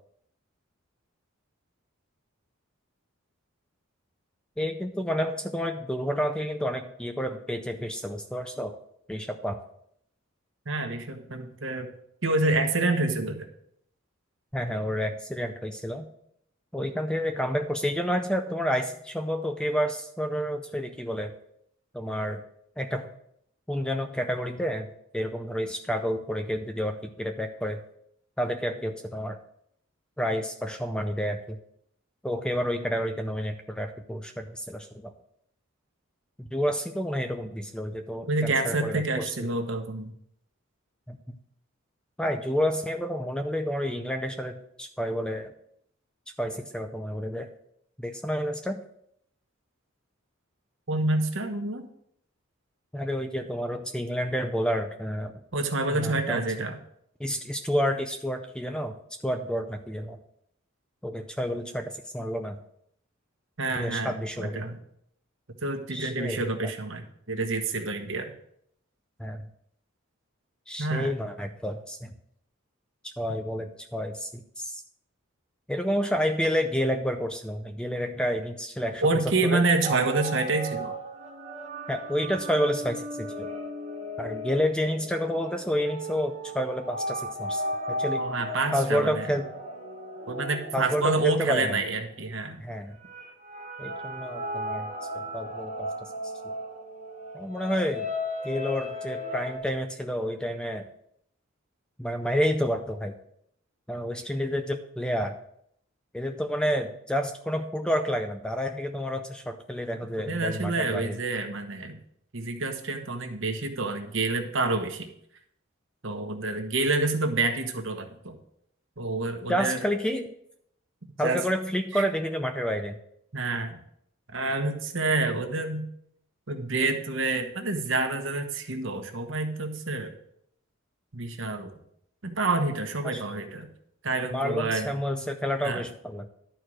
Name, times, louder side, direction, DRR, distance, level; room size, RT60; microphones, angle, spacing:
voice 1, 4.6-8.8 9.1-9.6 14.5-16.1 16.7-21.3 21.9-22.4 22.8-23.1 23.7-24.9 25.1-27.8 28.4-29.4 30.2-31.6 32.2-35.1 36.4-39.3 41.1-41.4 42.2-45.5 46.4-47.5 48.0-48.8 52.9-55.3 55.9-56.4 57.2-59.0 59.2-60.2 61.0-62.6 63.7-64.6 65.9-66.7 69.2-69.5 70.7-72.1 73.2-74.8 75.7-79.7 81.9-83.5 84.2-87.6 87.9-88.2 88.7-89.5 90.7-91.8 92.6-92.9 93.8-95.9 97.3-98.1 98.4-100.9 102.0-103.2 103.9-105.4 106.1-111.2 119.5-120.3 121.2-123.0 133.0-133.2 134.3-136.3, equal, 5° left, 6 dB, 0.4 m, -29 dB
voice 2, 10.7-11.9 12.2-13.5 38.3-40.1 50.9-51.9 55.5-56.8 63.6-64.8 65.6-68.3 70.8-71.1 79.0-81.0 88.2-89.4 90.3-92.6 110.2-112.0 112.3-115.1 116.0-118.4 119.0-119.8 121.2-121.4 121.9-122.0 123.3-123.8 124.3-125.9 126.5-130.1 131.1-131.7 132.2-133.7 134.0-134.9 135.6-135.8, right 2 dB, 60° right, 5 dB, 1.2 m, -28 dB
sound 1, 79.8-92.3 93.0-99.6, equal, 35° right, 1.4 m, -36 dB
11.5 x 4.6 x 6.3 m, 0.72 s
head